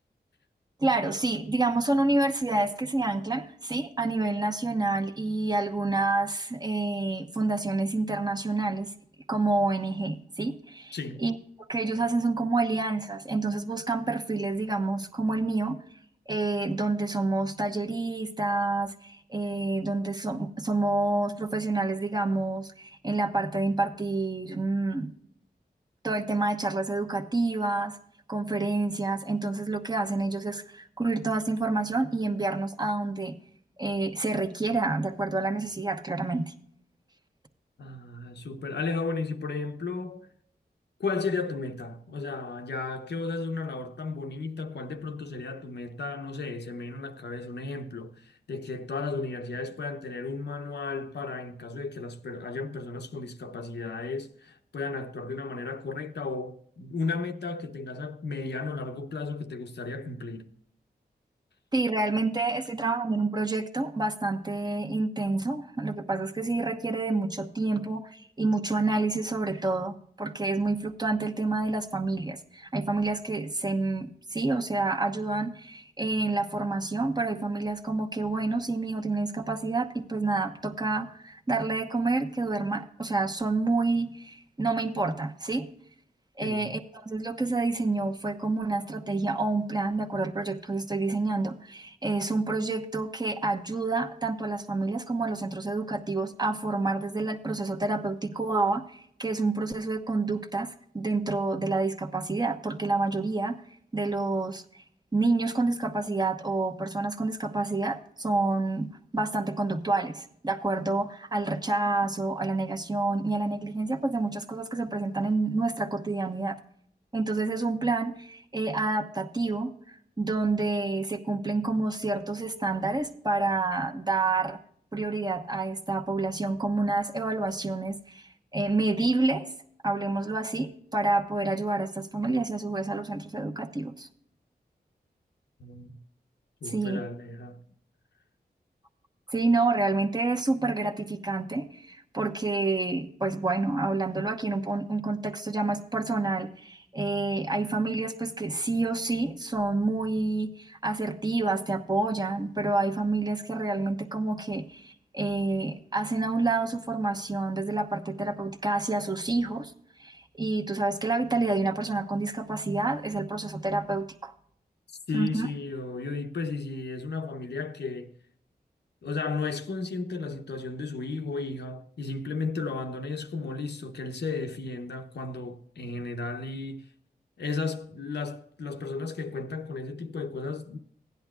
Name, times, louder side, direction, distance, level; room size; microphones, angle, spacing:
voice 1, 0.8-8.9 9.3-11.4 11.7-15.8 16.3-25.1 26.0-28.0 28.3-33.4 33.8-36.5 61.7-85.7 86.4-103.6 103.9-104.6 105.1-116.6 117.1-124.6 124.9-129.5 129.8-134.1 136.7-137.0 139.3-159.7 160.0-164.3 165.1-165.5, right 3 dB, 25° right, 1.0 m, -28 dB
voice 2, 10.9-11.2 37.8-40.3 41.0-60.5 86.4-86.7 135.6-136.0 136.6-137.6 165.1-168.1 169.0-176.8 177.4-180.8, left 3 dB, 85° left, 0.9 m, -34 dB
16.0 x 10.5 x 2.3 m
wide cardioid pair, 90°, 17 cm